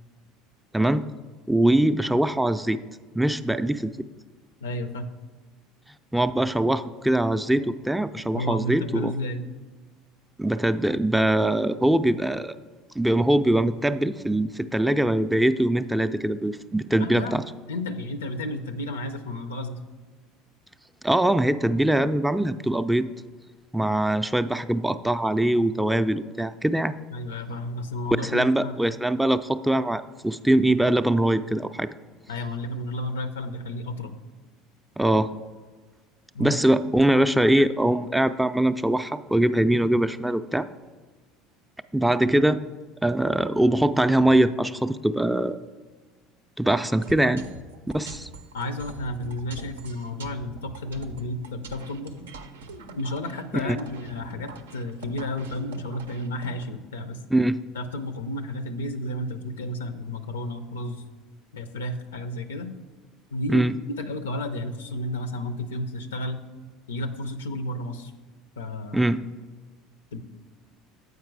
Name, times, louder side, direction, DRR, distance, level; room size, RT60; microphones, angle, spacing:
voice 1, 0.7-1.0 1.5-2.8 3.1-3.9 6.1-9.1 10.4-12.6 13.0-17.4 21.0-23.1 23.7-27.0 28.2-31.9 35.0-35.3 36.4-40.7 41.9-42.6 43.0-45.6 46.6-47.4 47.9-48.3 53.6-53.8 57.3-57.6 63.5-63.7 68.9-69.2, right 1 dB, 5° right, 11 dB, 0.3 m, -22 dB
voice 2, 4.6-5.1 8.3-9.5 17.0-17.4 17.7-19.8 27.1-28.8 32.3-34.2 36.3-36.6 48.5-52.1 53.0-57.2 57.7-61.0 61.5-62.7 63.3-63.6 64.0-66.4 66.9-68.1 68.6-69.1 70.1-70.2, left 1 dB, 85° left, 10 dB, 0.5 m, -32 dB
sound 1, 47.0-56.6, right 3 dB, 85° right, 0.5 m, -44 dB
8.0 x 4.7 x 4.6 m, 1.4 s
hypercardioid pair, 75°, 0 cm